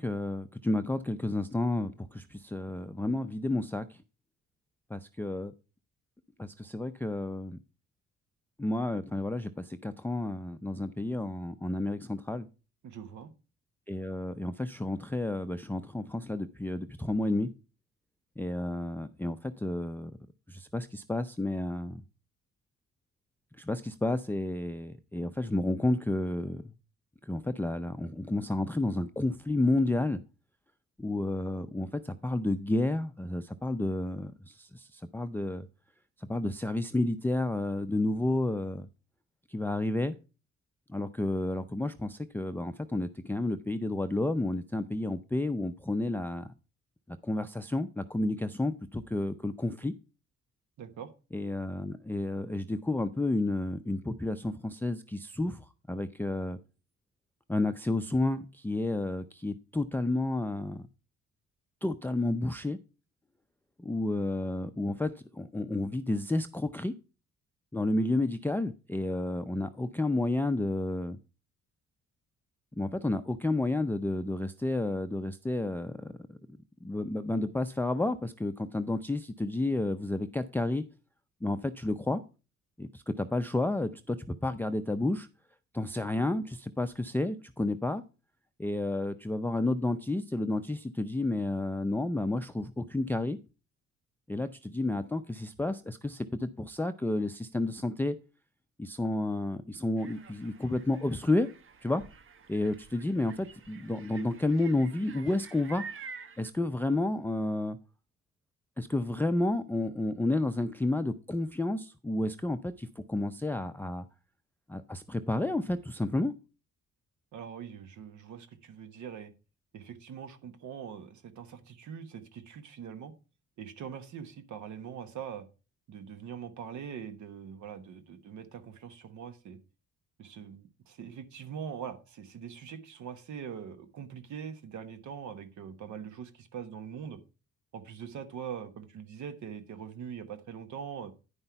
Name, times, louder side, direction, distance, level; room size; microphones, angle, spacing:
voice 1, 0.0-4.0 4.9-5.5 6.4-7.6 8.6-12.5 13.9-17.5 18.4-20.1 20.5-22.0 23.6-26.6 27.2-30.2 31.0-35.7 36.2-38.9 39.5-40.1 40.9-46.5 47.1-49.9 51.3-56.6 57.5-60.9 61.8-62.8 63.8-66.9 67.7-71.2 72.8-76.4 76.8-80.8 81.4-82.2 82.8-85.3 85.7-88.0 88.6-93.4 94.3-98.2 98.8-101.5 101.8-102.0 102.5-105.8 106.4-107.8 108.8-114.1 114.7-116.3, left 2 dB, 5° left, 0.5 m, -31 dB
voice 2, 12.8-13.3 50.8-51.1 117.3-119.3 119.7-123.1 123.6-125.5 125.9-129.6 130.2-137.2 137.7-141.1, right 8 dB, 75° right, 1.2 m, -42 dB
sound 1, 100.0-106.5, right 5 dB, 45° right, 1.0 m, -49 dB
9.9 x 5.5 x 4.5 m
cardioid pair, 90°, 30 cm